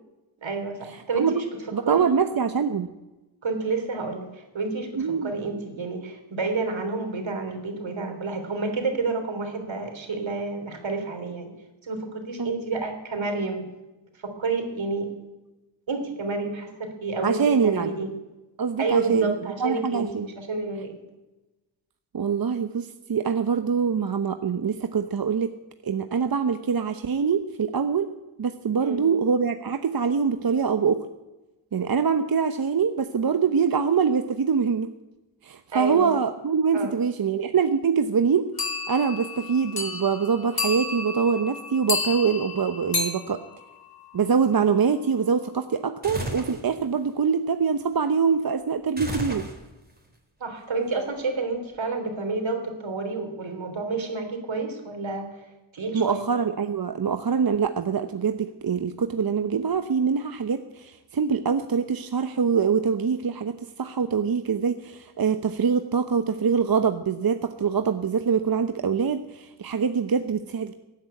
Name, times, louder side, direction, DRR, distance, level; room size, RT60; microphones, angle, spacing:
voice 1, 0.4-1.5 1.8-2.1 3.4-11.5 11.8-13.7 14.2-15.1 15.9-18.1 18.8-21.0 28.8-29.0 35.7-36.1 36.7-36.9 50.4-55.3 55.7-56.2, right 3 dB, 70° right, 5 dB, 3.4 m, -29 dB
voice 2, 1.7-2.9 5.0-5.3 12.4-12.5 17.2-17.9 18.6-20.3 22.1-25.5 25.8-28.1 28.4-31.1 31.7-34.9 35.4-38.4 38.9-43.4 44.1-49.5 55.9-70.7, right 6 dB, 50° right, 9 dB, 0.9 m, -24 dB
sound 1, 38.6-44.5, left 4 dB, 50° left, 2.6 m, -31 dB
sound 2, 46.0-46.7 49.0-49.9, equal, 20° right, 3.8 m, -33 dB
16.0 x 8.9 x 8.9 m, 1.1 s
cardioid pair, 50°, 47 cm